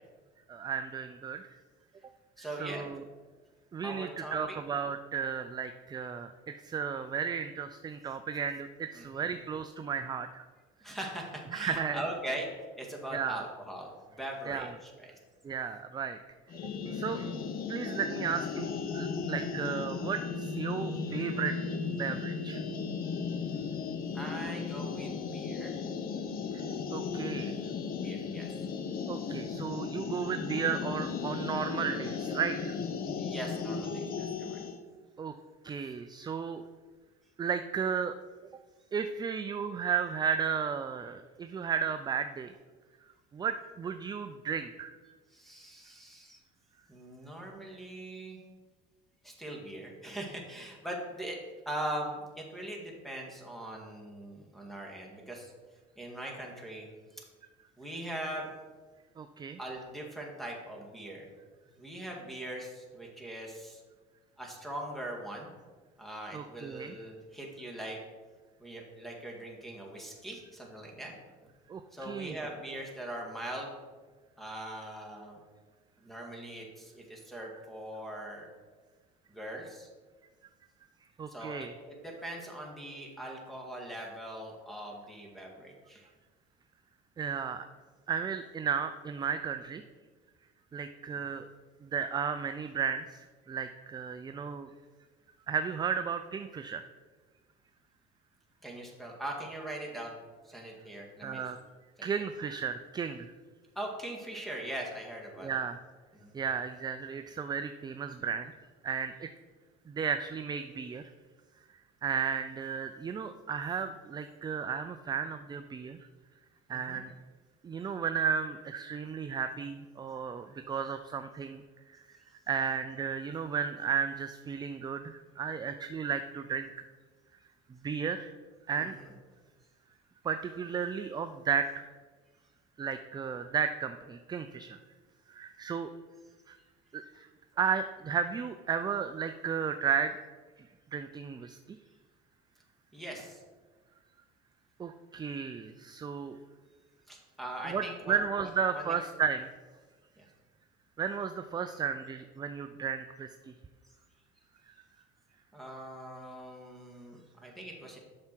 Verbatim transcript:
Uh, I'm doing good. So yeah, So we need our to talk topic. about uh, like uh, it's a very interesting topic and it's very Mhm. close to my heart. And Okay, it's about yeah, alcohol, yeah, beverage, right? yeah, right. So please let me ask you, l- like, uh, what's your favorite beverage? I go with beer. Okay, Beer, yes. okay. So you go with beer or on normal days, right? Yes, normal days, that's correct. Okay, so like uh, if you have had a if you had a bad day, what would you drink? Normally, still beer, but the, um, it really depends on on our end because in my country we have Okay, a different type of beer. We have beers which is a stronger one. Uh, it okay, will hit you like when you like you're drinking a whiskey, something like that. So we okay, have beers that are mild. Uh, Normally, it's it is served for girls. So it, okay, it depends on the alcohol level of the beverage. yeah. I mean, in our in my country, like uh, there are many brands. Like uh, you know, have you heard about Kingfisher? Can you spell? Ah, can you write it down? Send it here. Let me Uh, send you. Kingfisher, King. Oh, Kingfisher. Yes, I heard about it. Yeah, Mhm. yeah, exactly. It's a very famous brand, and it they actually make beer. And uh, you know, I have like uh, I am a fan of their beer, Mhm. and you know, when I'm extremely happy or because of something, and uh, you know, when I'm just feeling good, I actually like to drink beer, and Mhm. particularly of that like uh, that company, Kingfisher. So I have you ever like uh, tried drinking whiskey? Yes. Okay, so Uh, I what think when one was one the one first ex- time? yes. When was the first time did, when you drank whiskey? Um, I think it was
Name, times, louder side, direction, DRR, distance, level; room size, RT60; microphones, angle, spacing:
voice 1, 0.5-1.4 2.4-3.0 3.7-10.5 11.5-12.0 13.1-13.4 14.5-14.7 15.4-16.2 16.9-17.3 17.7-21.7 22.0-22.6 26.5-26.6 26.9-27.5 29.1-32.8 35.2-35.3 35.6-36.6 37.4-38.1 38.9-42.5 43.3-44.9 59.2-59.6 66.3-66.9 71.7-72.4 81.2-81.7 87.2-87.6 88.1-89.8 90.7-91.5 91.8-94.7 95.5-96.8 101.2-101.6 102.0-103.3 105.4-105.8 106.3-108.5 108.8-109.3 109.9-111.1 112.0-116.0 116.7-117.1 117.6-122.0 122.5-126.7 127.8-128.3 128.7-129.0 130.2-131.8 132.8-134.8 135.3-135.9 136.5-136.6 136.9-137.3 137.6-140.2 140.9-141.8 144.8-146.4 147.7-149.5 151.0-153.5 154.7-154.8, right 7 dB, 20° right, 9 dB, 0.4 m, -34 dB
voice 2, 2.4-2.9 3.8-4.6 8.9-9.3 10.8-12.5 12.8-13.9 14.2-15.2 24.1-25.7 28.0-28.5 33.2-34.6 45.3-46.4 46.9-48.4 49.2-51.4 51.7-55.5 56.0-56.9 57.1-57.2 57.8-58.5 59.6-61.3 61.8-63.8 64.4-65.5 66.0-68.0 68.6-71.1 71.9-73.7 74.4-75.4 76.0-78.5 79.3-79.9 81.3-86.1 98.6-100.1 100.4-101.4 102.0-102.1 103.8-105.6 106.1-106.3 116.7-117.0 128.8-129.1 142.9-143.4 147.1-148.9 150.2-150.3 153.8-153.9 155.5-158.0, right 1 dB, ahead, 0 dB, 2.0 m, -41 dB
sound 1, 16.5-34.8, left 5 dB, 50° left, 0.8 m, -36 dB
7.3 x 5.8 x 4.5 m, 1.4 s
supercardioid pair, 90°, 20 cm